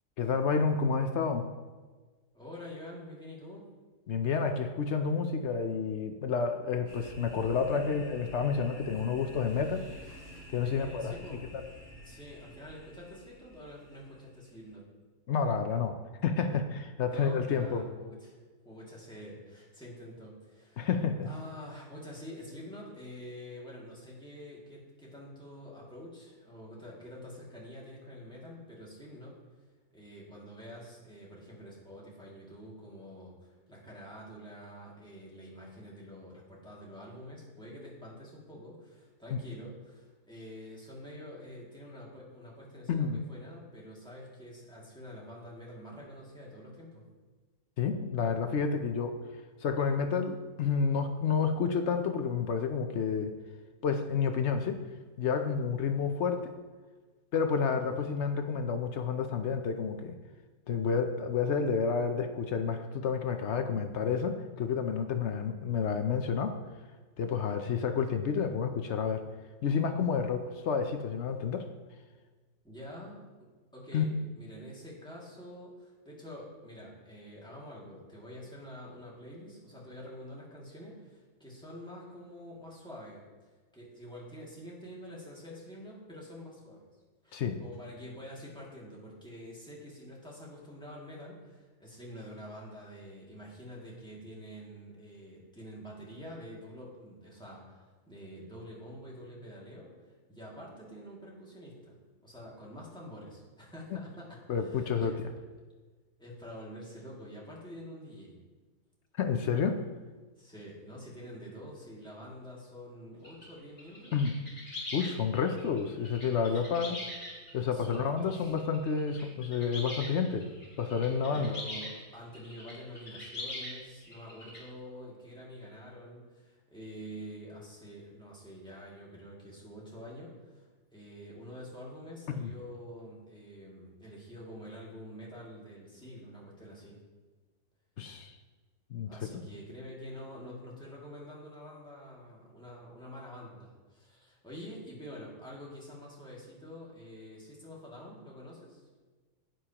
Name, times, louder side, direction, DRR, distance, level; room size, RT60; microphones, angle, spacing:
voice 1, 0.2-1.5 4.1-9.8 10.5-11.2 11.5-11.6 15.3-15.9 16.2-17.8 20.8-21.3 39.3-39.4 42.9-43.2 47.8-49.2 49.6-53.3 53.8-54.8 55.2-56.5 57.3-60.2 60.7-66.6 67.2-69.3 69.6-71.7 73.9-74.0 87.3-87.6 104.5-105.2 109.2-109.8 114.1-114.3 114.9-117.0 117.5-120.4 120.8-121.6 132.4-132.5 138.0-138.3 138.9-139.1, left 6 dB, 60° left, 7 dB, 0.8 m, -30 dB
voice 2, 2.3-3.7 7.7-8.3 10.6-11.5 12.0-14.9 17.1-18.4 18.6-20.9 21.2-29.3 29.9-47.1 57.8-58.1 72.6-86.9 87.2-102.0 102.2-105.3 106.2-108.4 110.4-114.2 116.6-116.8 117.7-118.5 121.3-137.0 139.1-148.8, equal, 5° left, -5 dB, 2.2 m, -47 dB
sound 1, 6.8-14.7, right 1 dB, 75° right, 4.0 m, -49 dB
sound 2, 113.2-113.5 113.8-121.9 122.3-123.7 124.0-124.6, left 2 dB, 30° left, 3.4 m, -42 dB
11.0 x 9.2 x 2.9 m, 1.3 s
omnidirectional pair, 1.6 m